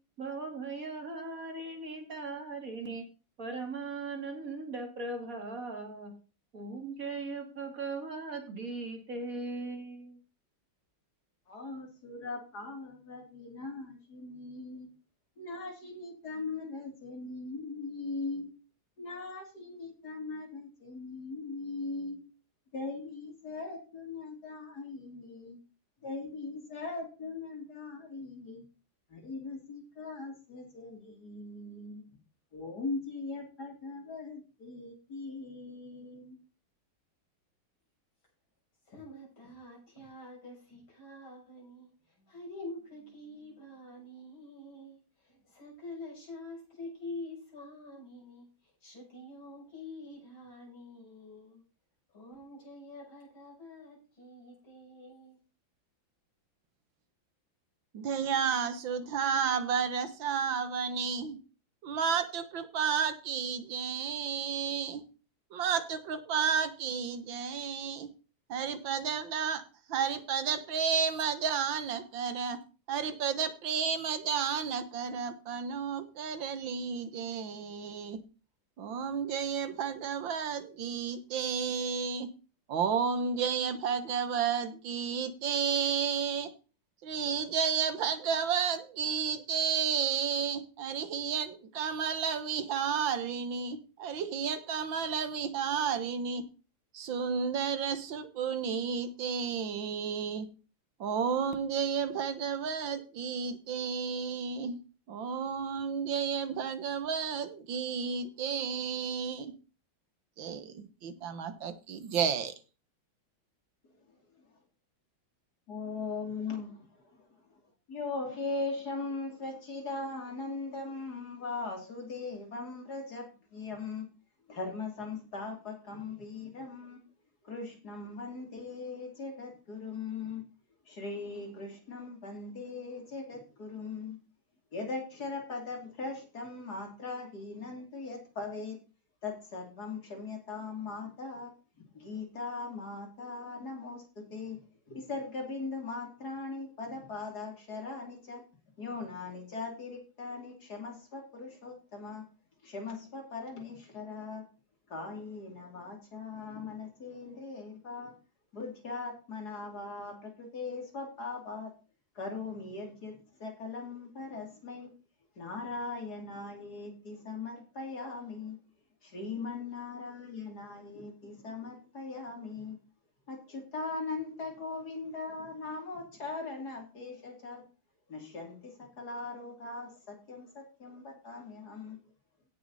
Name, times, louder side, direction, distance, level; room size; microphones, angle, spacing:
voice 1, 0.2-3.0 3.4-6.2 6.5-10.2, right 3 dB, 45° right, 2.6 m, -39 dB
voice 2, 11.5-14.9 15.4-18.5 19.0-22.2 22.7-25.6 26.0-28.6 29.1-32.0 32.5-36.4 115.7-117.6 117.9-124.0 124.5-127.0 127.4-130.4 130.9-134.2 134.7-138.8 139.2-141.5 141.9-144.6 144.9-148.4 148.8-152.2 152.6-154.4 154.9-158.1 158.5-161.7 162.1-164.9 165.4-168.6 169.0-172.8 173.3-177.6 178.1-182.0, left 3 dB, 50° left, 3.4 m, -40 dB
voice 3, 38.9-51.6 52.1-55.4, left 2 dB, 85° left, 8.1 m, -47 dB
voice 4, 57.9-61.4 61.8-65.0 65.5-68.1 68.5-69.6 69.9-72.6 72.9-78.2 78.8-82.3 82.7-86.5 87.0-96.5 96.9-100.5 101.0-104.8 105.1-109.5 110.4-112.5, right 6 dB, 75° right, 1.8 m, -32 dB
16.5 x 6.2 x 4.0 m
omnidirectional pair, 2.2 m